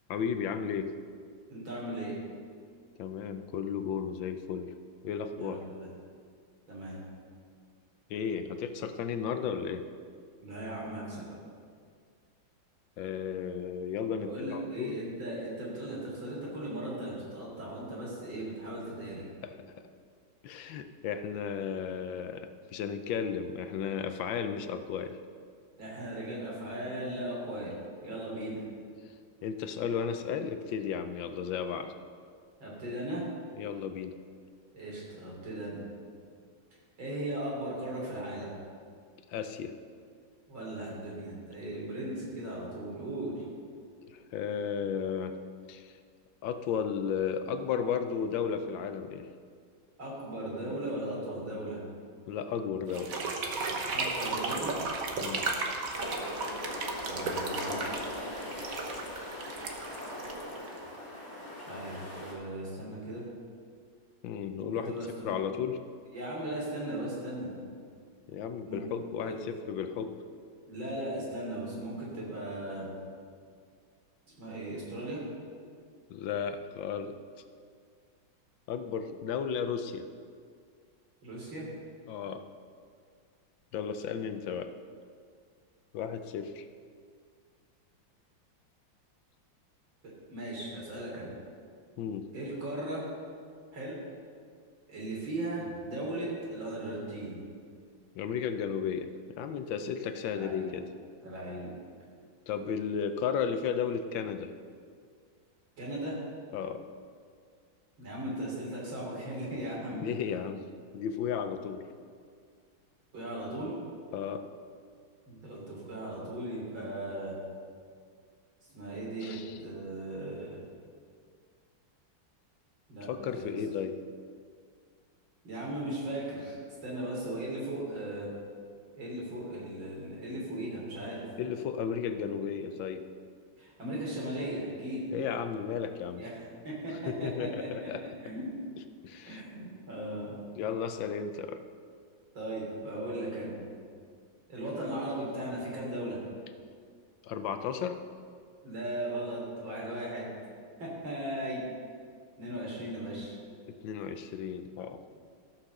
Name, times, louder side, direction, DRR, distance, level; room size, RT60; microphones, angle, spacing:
voice 1, 0.1-0.9 3.0-4.7 5.0-5.6 8.1-9.8 13.0-15.0 19.4-19.5 20.4-25.2 29.4-31.9 33.6-34.1 39.3-39.8 44.0-45.4 45.7-45.9 46.4-49.3 52.3-53.2 55.2-55.6 64.2-64.9 65.2-65.8 68.3-70.1 76.1-77.1 78.7-80.1 82.1-82.4 83.7-84.7 85.9-86.7 92.0-92.3 98.1-100.9 102.5-104.5 106.5-106.8 109.9-110.7 110.9-111.8 114.1-114.5 119.2-119.6 123.0-124.0 131.4-133.0 135.1-136.2 137.1-138.0 139.0-139.4 140.5-141.6 147.2-148.0 153.7-155.0, left 7 dB, 80° left, 9 dB, 1.4 m, -34 dB
voice 2, 1.5-2.1 5.3-5.9 6.7-7.0 10.4-11.4 14.2-19.3 25.8-27.7 28.0-28.6 32.6-33.3 34.7-35.8 37.0-38.5 40.5-43.4 50.0-51.8 53.9-54.7 57.1-57.8 61.6-63.2 64.6-65.1 66.1-67.5 68.6-68.8 69.2-69.4 70.7-72.9 74.4-75.2 81.2-81.7 90.3-91.3 92.3-93.0 93.7-94.0 94.9-97.4 100.3-100.7 101.2-101.7 105.8-106.2 108.0-110.0 113.1-113.8 115.3-117.3 118.7-120.6 122.9-123.1 123.3-123.6 125.4-126.6 126.8-128.3 129.0-131.3 133.6-135.0 136.2-137.9 138.2-138.5 139.2-140.4 142.3-143.5 144.5-146.2 148.6-150.3 150.8-151.6 152.4-153.4, right 1 dB, 80° right, -4 dB, 4.0 m, -37 dB
sound 1, 52.9-60.9, right 3 dB, 50° right, 1.4 m, -34 dB
sound 2, 55.9-62.3, left 1 dB, 20° left, 3.1 m, -40 dB
14.5 x 5.8 x 6.6 m, 2.1 s
omnidirectional pair, 2.1 m